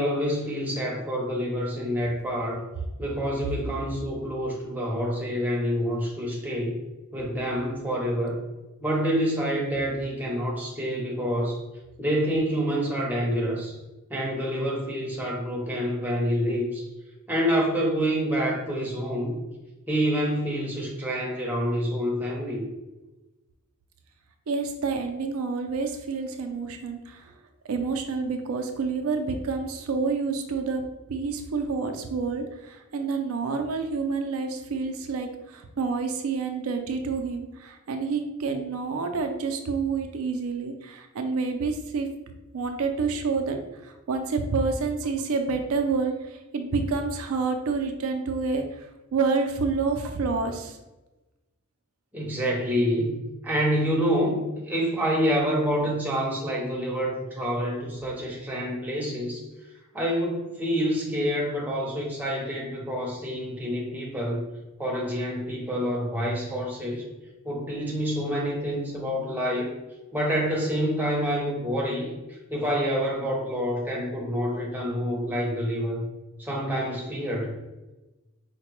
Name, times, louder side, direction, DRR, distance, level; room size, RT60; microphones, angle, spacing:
voice 1, 0.0-2.6 3.0-6.8 7.1-8.4 8.8-11.6 12.0-13.8 14.1-16.8 17.3-19.3 19.9-22.6 52.1-59.5 59.9-64.5 64.8-67.0 67.4-69.7 70.1-72.1 72.5-76.1 76.4-77.6, equal, 10° right, -3 dB, 0.6 m, -27 dB
voice 2, 24.5-27.2 27.7-30.8 31.1-42.1 42.5-43.6 44.1-46.1 46.5-48.6 49.1-50.8, right 4 dB, 75° right, 5 dB, 0.4 m, -28 dB
4.6 x 2.1 x 3.0 m, 1.1 s
head